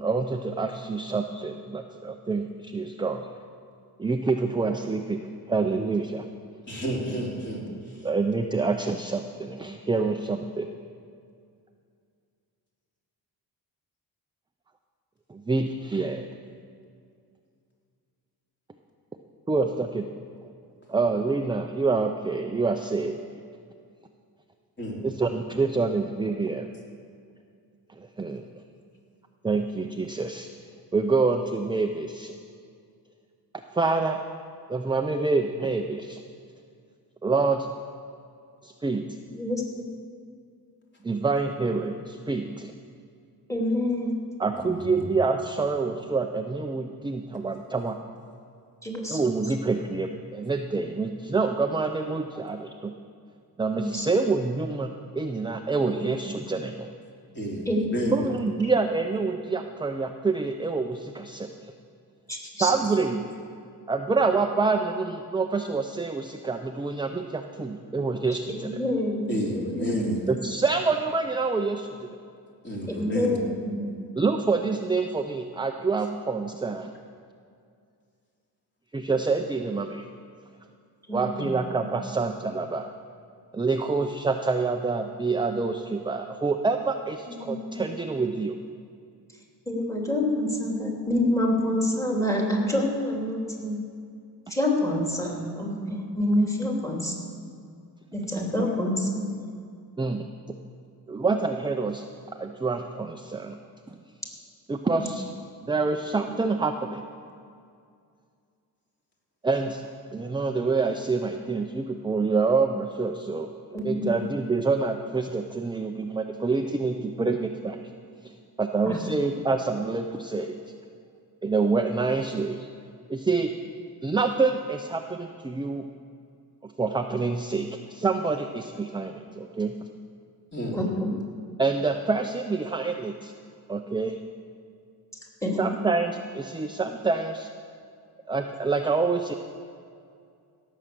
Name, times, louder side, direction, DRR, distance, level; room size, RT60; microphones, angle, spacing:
voice 1, 0.0-3.3 4.0-5.2 5.5-6.2 8.0-10.7 15.3-16.3 19.5-20.1 20.9-23.2 25.0-26.7 28.0-28.5 29.4-30.5 30.9-32.3 33.7-34.2 34.7-36.2 37.2-37.7 38.6-39.0 41.0-42.7 44.4-48.0 49.1-52.9 53.6-54.9 55.2-56.9 58.1-61.7 62.6-63.2 63.9-68.7 70.3-72.2 74.2-76.9 78.9-80.1 81.1-82.9 83.5-88.6 100.0-100.3 101.1-102.1 102.4-103.6 103.9-104.0 104.7-105.3 105.7-107.0 109.4-109.8 110.1-117.8 118.2-118.3 118.6-120.6 121.4-122.7 123.1-123.5 124.0-125.8 126.6-129.7 131.6-133.3 133.7-134.2 135.6-137.5 138.3-139.3, right 4 dB, 10° right, 5 dB, 0.6 m, -27 dB
voice 2, 6.6-8.1 24.8-25.1 44.5-45.1 57.3-58.2 58.6-58.7 69.3-70.3 72.6-73.4 130.5-130.8, equal, 30° left, -3 dB, 3.3 m, -31 dB
voice 3, 39.3-39.6 43.5-44.1 48.8-49.3 53.8-54.1 55.9-56.1 57.7-58.4 62.3-62.7 68.3-68.4 68.6-70.1 73.0-73.9 81.1-81.9 87.4-87.8 89.7-93.8 94.5-97.1 98.1-99.5 101.2-101.3 105.0-105.1 113.7-114.2 118.8-119.0 130.7-131.1 135.4-135.6, left 1 dB, 10° left, -1 dB, 2.8 m, -27 dB
17.0 x 7.4 x 6.8 m, 2.3 s
cardioid pair, 105°, 39 cm